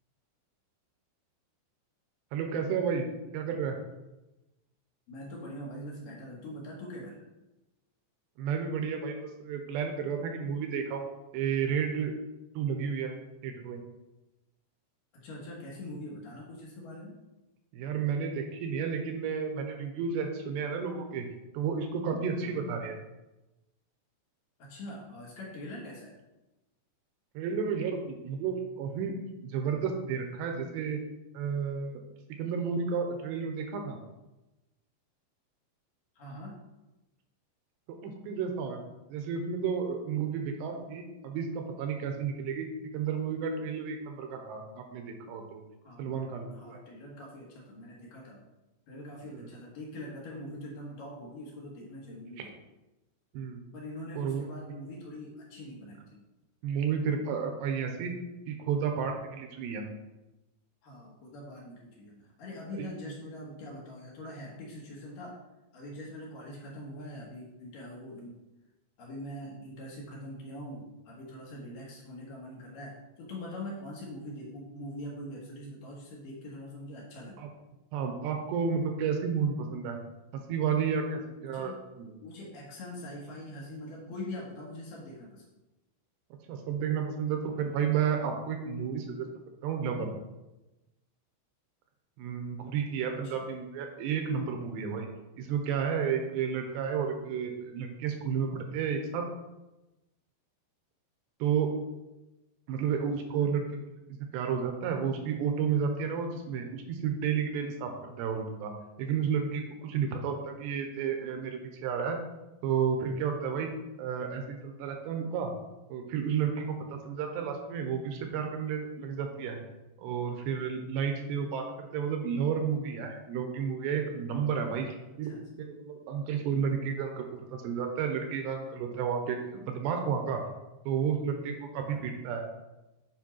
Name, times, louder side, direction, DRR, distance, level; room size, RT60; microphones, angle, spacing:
voice 1, 2.3-3.0 3.3-3.8 8.4-11.1 11.3-12.1 12.5-13.1 13.4-13.8 17.7-21.3 21.5-23.0 27.3-29.1 29.4-31.0 31.3-32.0 32.4-34.0 38.0-38.8 39.1-42.7 42.9-45.6 46.0-46.8 49.3-49.5 53.3-53.6 54.2-54.4 56.6-58.1 58.5-59.9 62.7-62.9 77.4-77.5 77.9-80.0 80.3-82.2 86.5-89.3 89.6-90.1 92.2-95.1 95.4-99.3 101.4-101.7 102.7-103.6 104.1-108.7 109.0-112.2 112.6-113.7 114.0-115.5 115.9-119.6 120.0-130.4 130.8-132.4, right 6 dB, 80° right, 4 dB, 2.7 m, -32 dB
voice 2, 5.1-7.2 15.2-17.2 22.4-22.6 24.6-26.2 36.2-36.6 45.8-48.4 48.9-52.5 53.7-56.2 60.8-65.4 65.7-68.4 69.0-77.4 81.4-81.8 82.2-85.5 93.2-93.5 103.3-103.5 125.2-125.4 131.9-132.1, left 1 dB, 65° left, -3 dB, 2.2 m, -43 dB
8.6 x 5.4 x 4.4 m, 1.0 s
omnidirectional pair, 5.7 m